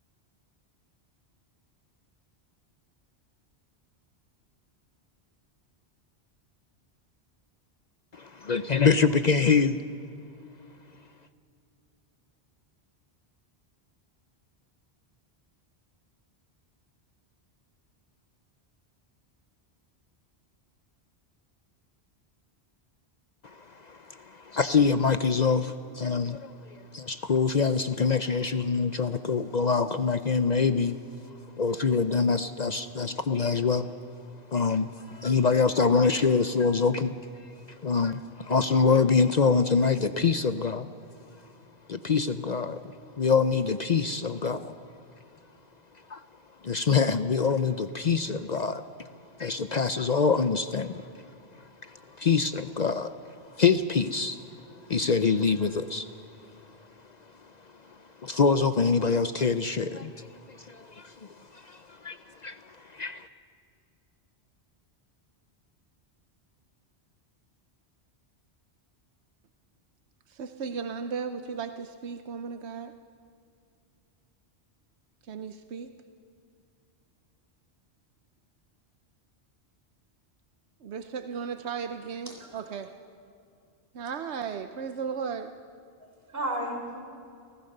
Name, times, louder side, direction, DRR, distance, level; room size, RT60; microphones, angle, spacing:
voice 1, 8.1-9.8 23.4-31.0 31.6-33.9 34.5-37.2 37.8-40.9 41.9-42.8 43.2-44.8 46.1-46.2 46.6-48.8 49.4-51.1 51.8-53.1 53.6-54.4 54.9-56.1 58.2-63.3, left 5 dB, 50° left, 11 dB, 0.7 m, -25 dB
voice 2, 70.3-72.9 75.3-75.9 80.8-82.9 83.9-85.5, right 6 dB, 90° right, 8 dB, 1.1 m, -35 dB
voice 3, 86.0-87.0, right 1 dB, 60° right, 1 dB, 4.2 m, -34 dB
29.5 x 16.0 x 6.6 m, 2.4 s
omnidirectional pair, 1.1 m